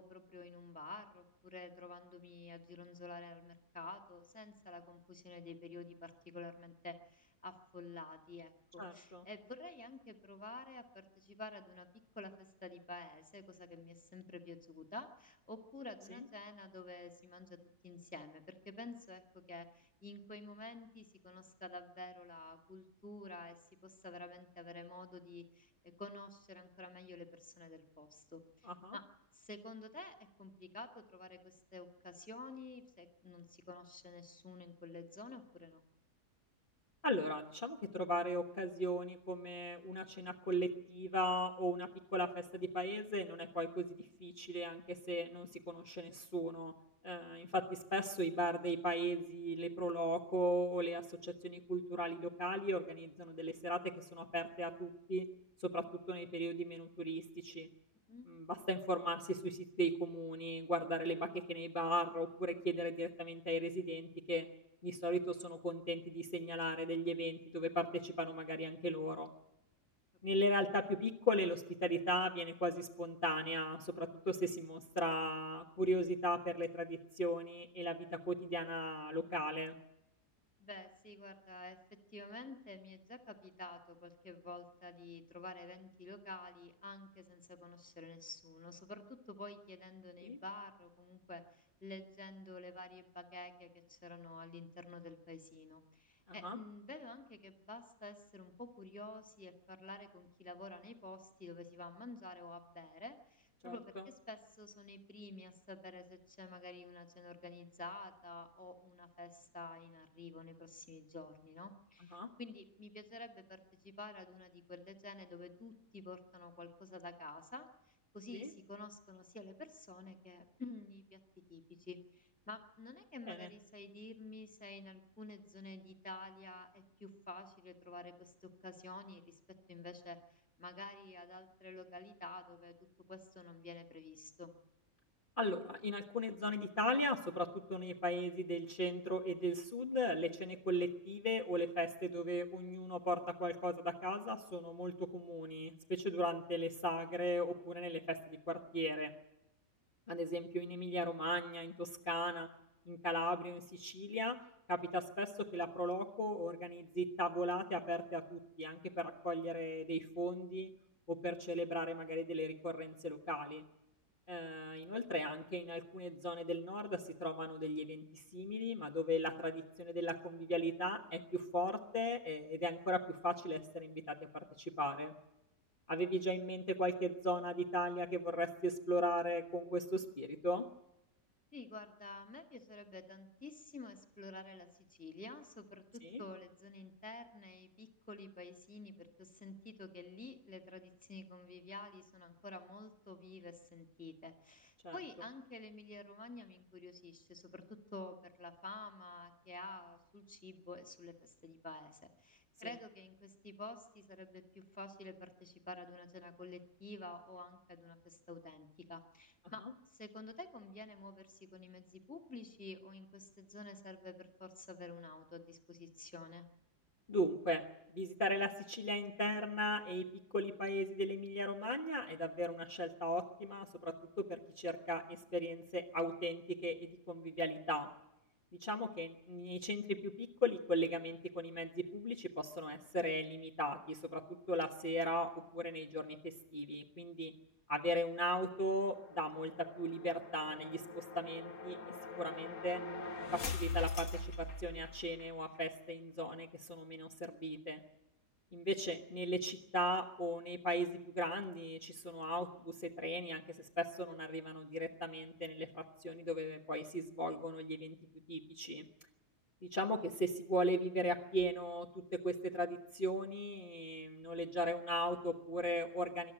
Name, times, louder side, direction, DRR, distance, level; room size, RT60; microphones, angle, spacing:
voice 1, 0.0-11.9 12.2-17.5 17.8-23.6 23.8-25.7 26.0-29.0 29.3-35.8 58.1-58.3 80.6-81.8 82.1-117.7 118.1-121.2 121.5-129.3 129.7-130.2 130.6-132.7 133.1-134.5 181.5-184.7 185.0-197.6 197.9-209.6 210.0-216.5, left 2 dB, 5° left, 4 dB, 1.7 m, -51 dB
voice 2, 8.8-9.2 28.7-29.0 37.0-46.7 47.0-55.2 55.6-57.7 58.3-64.5 64.8-69.3 70.2-79.8 90.2-90.4 96.3-96.6 103.6-104.0 112.0-112.3 118.3-118.5 123.3-123.5 135.4-149.1 150.1-152.5 152.9-154.4 154.7-160.7 161.1-163.6 164.3-174.1 174.6-175.1 175.9-180.6 186.0-186.2 194.8-195.0 217.1-217.6 217.9-220.0 220.3-227.9 228.6-234.2 234.5-237.3 237.7-239.5 239.8-241.8 242.2-242.8 243.4-247.8 248.5-258.0 258.3-258.8 259.7-261.9 262.2-266.3, equal, 35° left, 1 dB, 1.4 m, -37 dB
sound 1, 238.5-245.3, left 4 dB, 55° left, 1.4 m, -43 dB
26.0 x 13.0 x 8.8 m, 0.90 s
omnidirectional pair, 1.8 m